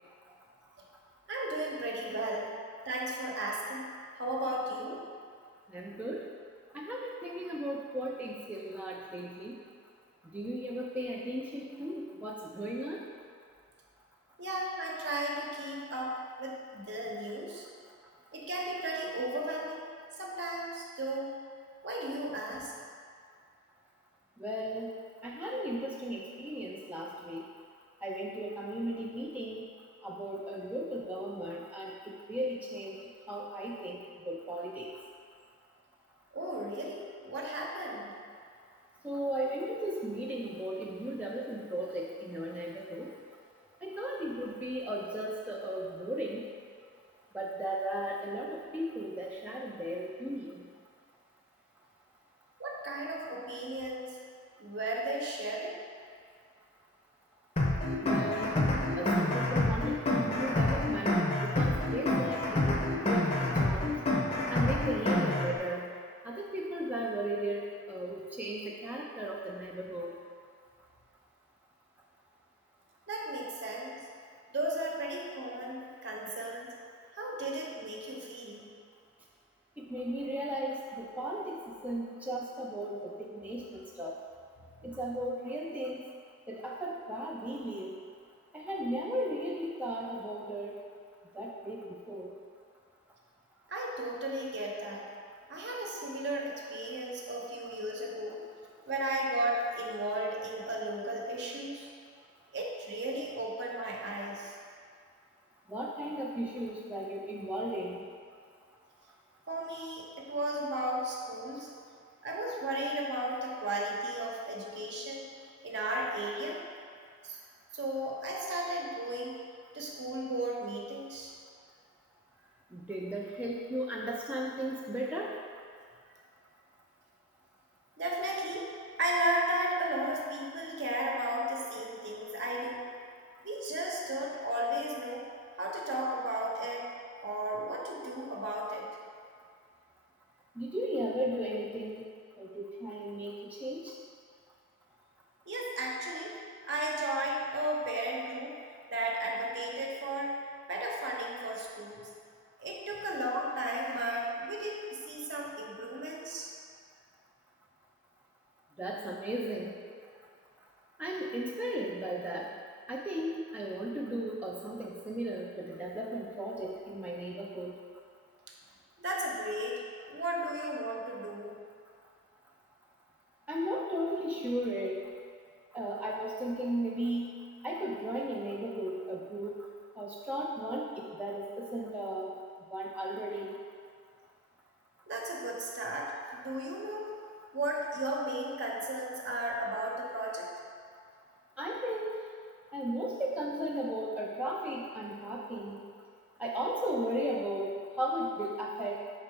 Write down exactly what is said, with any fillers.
I'm doing pretty well. Thanks for asking. How about you? I'm good. I have been thinking about politics a lot lately. Do you ever pay attention to what's going on? Yeah, I try to keep up with the news. It can be pretty overwhelming sometimes, though. Why do you ask? Well, I had an interesting experience last week. I went to a community meeting about a local government and it really changed how I think about politics. Oh, really? What happened? So I went to this meeting about a new development project in our neighborhood. I thought it would be uh, just uh, boring, but there are a lot of people that shared their opinion. What kind of opinions were they sharing? Well, uh, some people wanted to improve development because they said it would reduce jobs and make the area better. Other people were worried it uh, would change the character of the neighborhood. That makes sense. Those are pretty common concerns. How did it make you feel? It made me realize that politics isn't just about the big national stuff. It's about real things that affect where we live. I had never really thought about it that way before. I totally get that. I had a similar experience a few years ago when I got involved in a local issue. It really opened my eyes. What kind of issues were you involved in? For me, it was about schools. I was worried about the quality of education in our area, so I started going to school board meetings. Did that help you understand things better? Definitely, I learned that a lot of people care about the same things I do. We just don't always know how to talk about it or what to do about it. Did you ever do anything or to try and make a change? Yes, actually, I joined a parent group that advocated for better funding for schools. It took a long time, but we did see some improvements. That's amazing. I'm inspired by that. I think I want to do uh, something similar with a development project in my neighborhood. That's great. What do you want to do? I'm not totally sure yet. Uh, I was thinking maybe I could join a neighborhood a group or start one if there is- isn't uh, one already. That's a good start. Do you know what your main concerns are about the project? I think I'm mostly concerned about uh, traffic and parking. I also worry about how it will affect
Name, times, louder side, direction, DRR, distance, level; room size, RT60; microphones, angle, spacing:
voice 1, 1.3-2.5 2.9-3.9 4.2-5.0 14.4-17.7 18.3-19.8 20.2-21.3 21.8-22.7 36.3-38.1 52.6-54.2 54.6-55.8 73.1-74.0 74.5-76.7 77.2-78.7 84.8-84.9 93.7-95.0 95.5-98.4 98.8-101.9 102.5-104.5 109.5-111.7 112.2-115.3 115.6-116.6 117.2-117.4 117.7-119.4 119.7-121.3 128.0-128.7 129.0-132.8 133.4-135.2 135.6-136.8 137.2-138.8 145.5-146.4 146.6-148.5 148.9-150.3 150.7-152.1 152.6-156.5 169.0-169.8 170.1-171.5 185.1-187.1 187.5-190.5, right 1 dB, 60° right, -1 dB, 0.9 m, -35 dB
voice 2, 5.7-6.2 6.7-9.6 10.2-13.0 24.4-24.9 25.2-27.5 28.0-29.7 30.0-33.0 33.3-34.9 39.0-43.1 43.8-46.4 47.3-50.6 58.0-58.5 58.9-63.9 64.5-65.9 66.2-70.1 79.8-81.6 81.8-84.2 84.8-86.0 86.5-87.9 88.5-90.8 91.3-92.3 105.7-108.1 122.7-125.3 140.6-142.1 142.4-143.9 158.8-159.7 161.0-162.5 162.9-167.8 173.5-175.0 175.7-177.3 177.6-179.6 180.0-182.3 182.7-183.6 191.6-192.1 192.7-195.8 196.4-197.7 198.0-199.0, right 1 dB, 10° right, -3 dB, 0.4 m, -36 dB
sound 1, 57.6-65.6, left 1 dB, 30° left, 0.7 m, -28 dB
5.3 x 4.1 x 5.3 m, 2.1 s
head